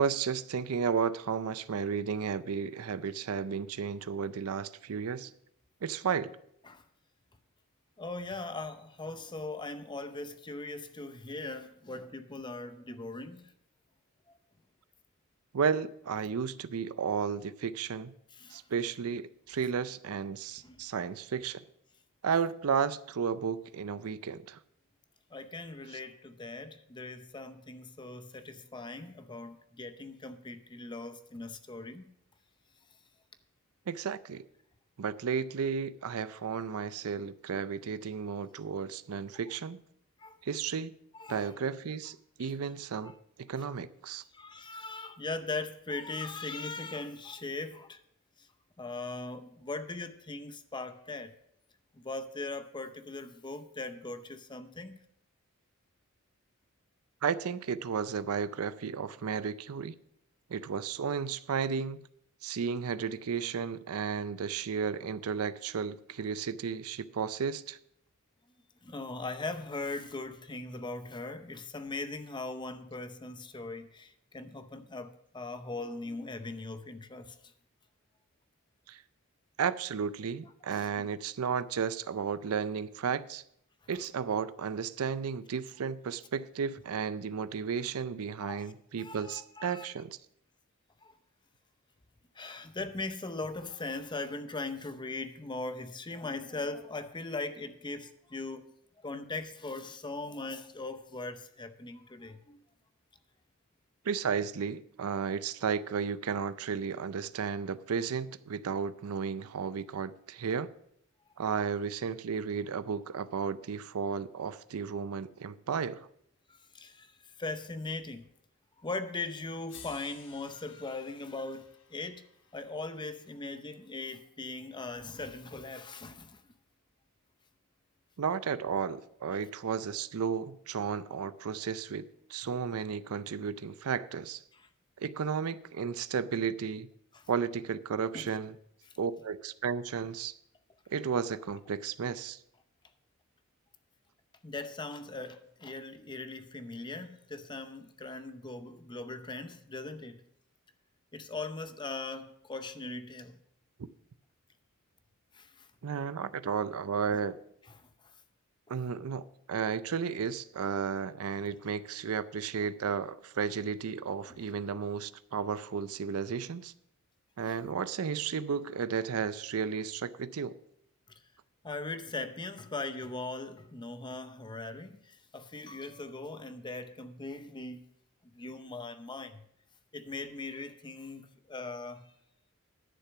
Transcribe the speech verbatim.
Was just thinking about how much my reading habi- habits have been changed over the last few years. It's wild. Oh yeah, uh, also I'm always curious to hear what people are devouring. Well, I used to be all the fiction, especially thrillers and s- science fiction. I would blast through a book in a weekend. I can relate to that. There is something so satisfying about getting completely lost in a story. Exactly. But lately, I have found myself gravitating more towards nonfiction, history, biographies, even some economics. Yeah, that's pretty significant shift. Uh, what do you think sparked that? Was there a particular book that got you something? I think it was a biography of Marie Curie. It was so inspiring seeing her dedication and the sheer intellectual curiosity she possessed. Oh, I have heard good things about her. It's amazing how one person's story can open up a whole new avenue of interest. Absolutely, and it's not just about learning facts, it's about understanding different perspective and the motivation behind people's actions. That makes a lot of sense. I've been trying to read more history myself. I feel like it gives you context for so much of what's happening today. Precisely, uh, it's like uh, you cannot really understand the present without knowing how we got here. I recently read a book about the fall of the Roman Empire. Fascinating. What did you find most surprising about it? I always imagine it being a sudden collapse. Not at all. Uh, it was a slow, drawn out process with so many contributing factors: economic instability, political corruption, overexpansions. It was a complex mess. That sounds uh, eerily, eerily familiar to some current glo- global trends, doesn't it? It's almost a cautionary tale. No, not at all. Uh, mm, no, uh, it really is, uh, and it makes you appreciate the fragility of even the most powerful civilizations. And what's a history book uh, that has really struck with you? I read Sapiens by Yuval Noah Harari a few years ago, and that completely blew my mind. It made me rethink uh,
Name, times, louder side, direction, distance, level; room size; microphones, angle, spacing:
voice 1, 0.0-5.3 5.8-6.3 15.5-18.1 18.5-21.6 22.2-24.6 33.9-34.4 35.0-39.8 40.4-40.9 41.3-43.1 43.4-44.2 57.2-59.9 60.5-62.0 62.4-67.8 78.9-79.0 79.6-83.4 83.9-90.2 104.0-110.7 111.4-116.1 128.2-134.4 135.0-136.9 137.3-138.5 139.0-140.3 140.9-142.4 155.8-157.4 158.7-166.7 167.4-170.6, right 6 dB, 85° right, 0.5 m, -33 dB
voice 2, 8.0-13.5 18.3-18.6 20.6-20.8 25.3-32.1 40.2-40.4 41.1-41.5 42.4-42.5 43.0-43.1 44.3-48.0 48.4-48.5 48.8-51.3 51.9-54.9 68.8-77.4 80.6-81.1 88.4-88.6 89.0-89.9 91.0-91.2 92.3-98.7 99.0-102.6 116.5-118.3 118.8-122.2 122.5-126.4 137.1-137.3 138.1-138.3 144.4-150.2 151.1-153.4 155.3-155.7 157.8-157.9 167.6-167.7 171.6-177.8 178.3-179.4 179.9-182.1, left 3 dB, 20° left, 0.7 m, -40 dB
sound 1, 119.1-119.2 119.7-123.9 125.2-125.3, left 8 dB, 60° left, 1.0 m, -56 dB
11.0 x 6.7 x 5.9 m
head